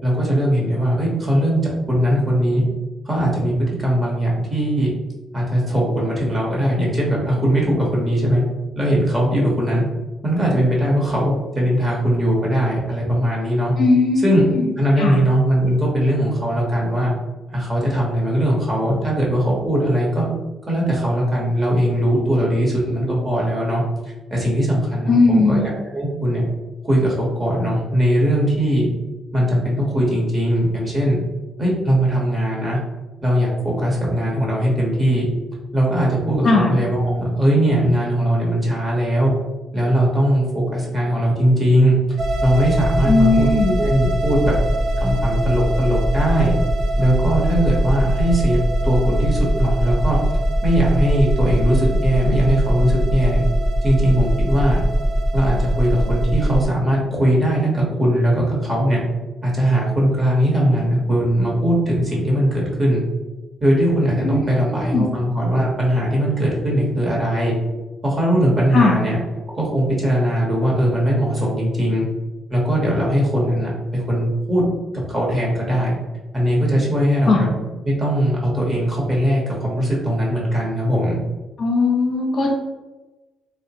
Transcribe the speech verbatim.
เราก็จะเริ่มเห็นเลยว่า เฮ้ย เขาเริ่มจากคนนั้นคนนี้ เขาอาจจะมีพฤติกรรมบางอย่างที่อาจจะส่งผลมาถึงเราก็ได้ อย่างเช่น แบบ อะ คุณไม่ถูกกับคนนี้ ใช่ไหม แล้วเห็นเขาอยู่กับคนนั้น มันก็อาจจะเป็นไปได้ว่า เขาจะนินทาคุณอยู่ก็ได้ อะไรประมาณนี้เนาะ อืซึ่งม ทั้งนั้นทคั่งนี้เนะ าะ มัน มันก็เป็นเรื่องของเขาแล้วกันว่า อะ เขาจะทำอะไรมันก็เรื่องของเขา ถ้าเกิดว่าเขาพูดอะไรก็ ก็แล้วแต่เขาแล้วกัน เราเองรู้ตัวเราดีที่สุดมันก็พอแล้วเนาะ แต่สิ่งที่สำคัญอนืะ ผมก็อยากม จะให้คุณเนี่ยคุยกับเขาก่อนเนาะ ในเรื่องที่มันจำเป็นต้องคุยจริง ๆ อย่างเช่น เฮ้ย เรามาทำงานนะ เราอยากโฟกัสกับงานของเราให้เต็มที่ เราก็อาจจะพูดกับคเ่ขาไปะ เลยว่า เฮ้ย เนี่ยงานของเราเนี่ยมันช้าแล้ว แล้วเราต้องโฟกัสงานของเราจริง ๆ เราไม่สามารอืถมาพูดคุยม เล่น พูดแบบขำ ๆ ตลก ๆ ได้ แล้วก็ถ้าเกิดว่าให้เซฟตัวคุณที่สุดเนาะ แล้วก็ไม่อยากให้ตัวเองรู้สึกแย่ ไม่อยากให้เขารู้สึกแย่ จริง ๆ ผมคิดว่า เราอาจจะคุยกับคนที่เขาสามารถคุยได้ทั้งกับคุณแล้วก็กับเขาเนี่ย อาจจะหาคนกลางที่ทำงานกับคุณมาพูดถึงสิ่งที่มันเกิดขึ้น โดยที่คุณอาจจะต้องไประบายให้เขาฟังก่อนว่า ปัญหาที่มันเกิดขึ้นเนี่ยคืออะไร พอเขารู้ถึงปัญคห่าะ เนี่ย ก็คงพิจารณาดูว่า เออ มันไม่เหมาะสมจริง ๆ แล้วก็เดี๋ยวเราให้คนนั้นน่ะเป็นคนพูดกับเขาแทนก็ได้ อันนี้ก็จะช่วยให้เรคา่แบะ บไม่ต้องเอาตัวเองเข้าไปแลกกับความรู้สึกตรงนั้นเหมือนกันครับผม อ๋อ ก็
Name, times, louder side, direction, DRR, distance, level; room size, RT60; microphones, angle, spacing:
voice 1, 0.0-2.6 3.0-4.9 5.3-8.4 8.7-9.9 10.2-13.7 14.2-14.4 14.8-17.1 17.5-20.3 20.7-23.8 24.3-26.4 26.8-28.9 29.3-31.2 31.6-32.8 33.2-35.3 35.7-39.3 39.7-42.0 42.4-44.5 45.0-46.5 47.0-48.6 48.8-50.2 50.6-53.4 53.8-54.8 55.3-59.0 59.4-63.0 63.6-67.5 68.0-69.2 69.5-72.0 72.5-74.6 75.1-75.9 76.3-77.5 77.8-81.2, equal, 25° right, -3 dB, 1.1 m, -19 dB
voice 2, 13.8-14.7 15.0-15.2 22.8-23.1 25.1-25.6 36.4-36.8 43.1-43.8 64.2-65.1 68.7-69.0 77.3-77.5 81.6-82.5, left 3 dB, 50° left, 0 dB, 0.6 m, -18 dB
sound 1, 42.2-56.7, equal, 55° right, 0.4 m, -21 dB
3.2 x 2.1 x 2.8 m, 1.1 s
cardioid pair, 90°, 0 cm